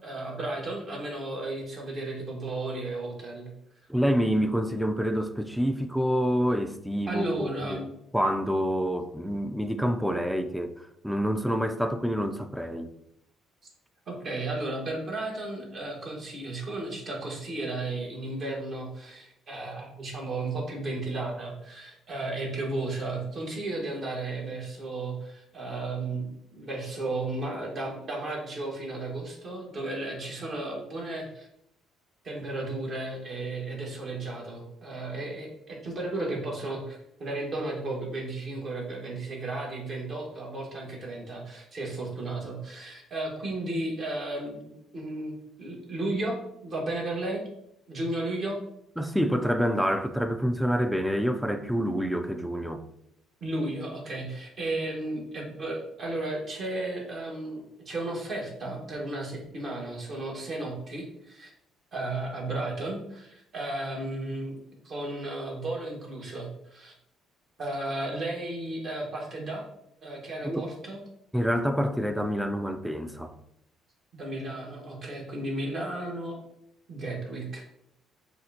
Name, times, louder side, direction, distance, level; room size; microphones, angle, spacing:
voice 1, 0.0-3.5 7.1-7.9 14.1-31.5 32.2-47.4 47.9-48.6 53.4-61.5 61.9-64.6 64.8-66.9 67.6-69.7 70.0-71.0 74.2-76.4 76.9-77.6, right 2 dB, 50° right, 1.6 m, -34 dB
voice 2, 3.9-7.8 8.1-12.9 49.0-52.8 70.4-70.6 71.3-73.3, equal, ahead, 0.5 m, -27 dB
6.3 x 2.4 x 2.9 m
supercardioid pair, 70°, 0 cm